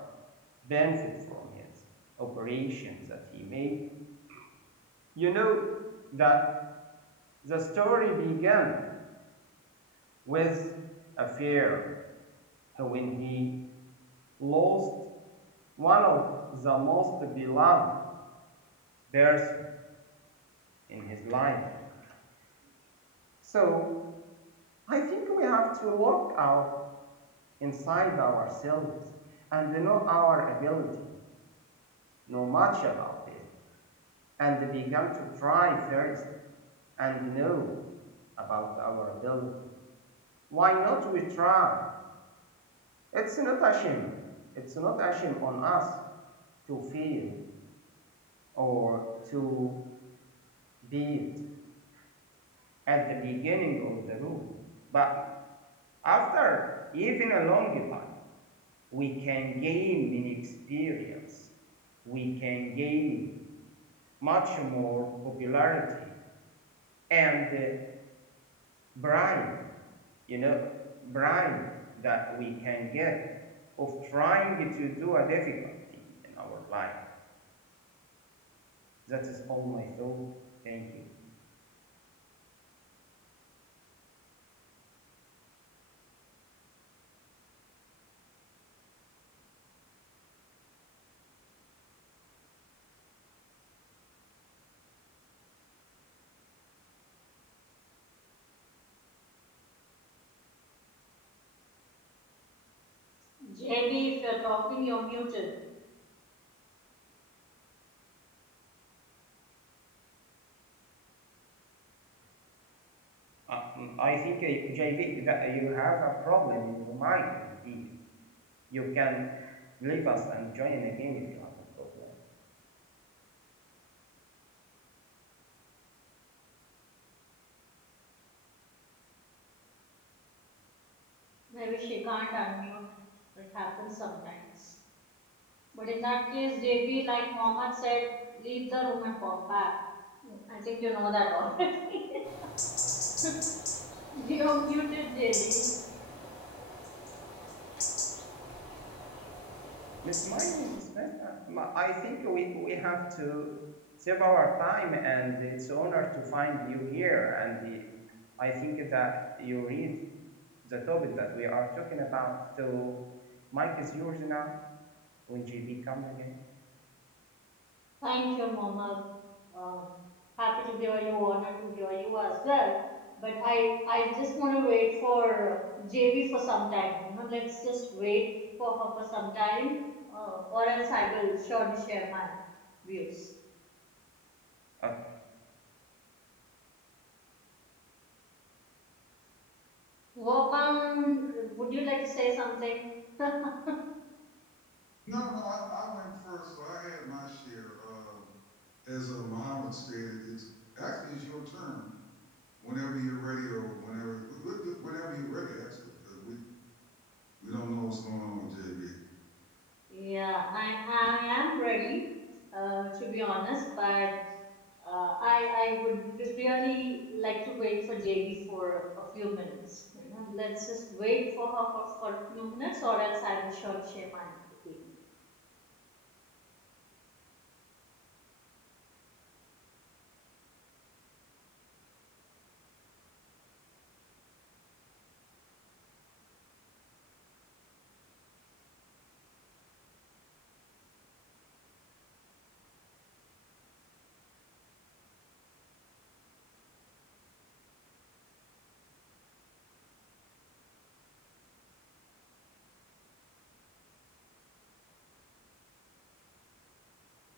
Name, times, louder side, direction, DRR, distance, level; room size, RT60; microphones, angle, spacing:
voice 1, 0.7-1.0 1.3-1.6 2.2-3.0 3.3-3.8 4.3-4.4 5.2-5.6 6.1-6.5 7.4-8.8 10.3-10.6 11.2-11.8 12.8-13.5 14.4-14.9 15.8-16.3 16.5-17.9 19.1-19.5 20.9-21.6 23.5-23.9 24.9-26.7 27.6-28.9 29.5-30.9 32.3-33.4 34.4-35.1 35.4-36.2 37.0-37.7 38.4-39.5 40.5-41.8 43.1-44.1 44.8-45.9 46.7-47.4 48.5-49.0 49.3-49.7 50.9-51.3 52.9-54.4 54.9-55.2 56.0-56.7 56.9-58.0 58.9-60.4 60.7-61.2 62.1-63.2 64.2-65.9 67.1-67.8 69.0-69.6 70.3-70.7 71.0-71.6 72.0-73.2 73.8-75.5 76.4-76.9 79.1-80.2 80.6-80.8 113.5-117.8 118.7-119.5 119.8-121.5 121.8-122.1 150.0-153.5 154.1-157.8 158.4-159.9 160.7-162.9 163.5-164.5 165.3-166.3 184.8-185.0, right 3 dB, 90° right, 5 dB, 0.4 m, -29 dB
voice 2, 103.4-105.5 131.5-132.8 133.5-134.7 135.7-138.1 138.4-139.7 140.2-142.2 143.2-143.3 144.1-145.7 168.0-169.0 169.5-169.8 170.4-172.7 173.2-178.2 178.6-179.8 180.1-182.3 182.8-183.3 190.2-192.8 193.2-193.3 209.9-212.0 212.5-214.1 214.8-224.3 224.6-224.7, equal, 5° left, -9 dB, 0.3 m, -31 dB
sound 1, 142.2-150.8, left 1 dB, 90° left, 0.8 m, -37 dB
voice 3, 195.1-198.2 198.8-200.3 200.8-201.9 202.6-206.4 207.4-208.9, equal, 55° left, -6 dB, 0.8 m, -39 dB
2.4 x 2.2 x 2.4 m, 1.2 s
head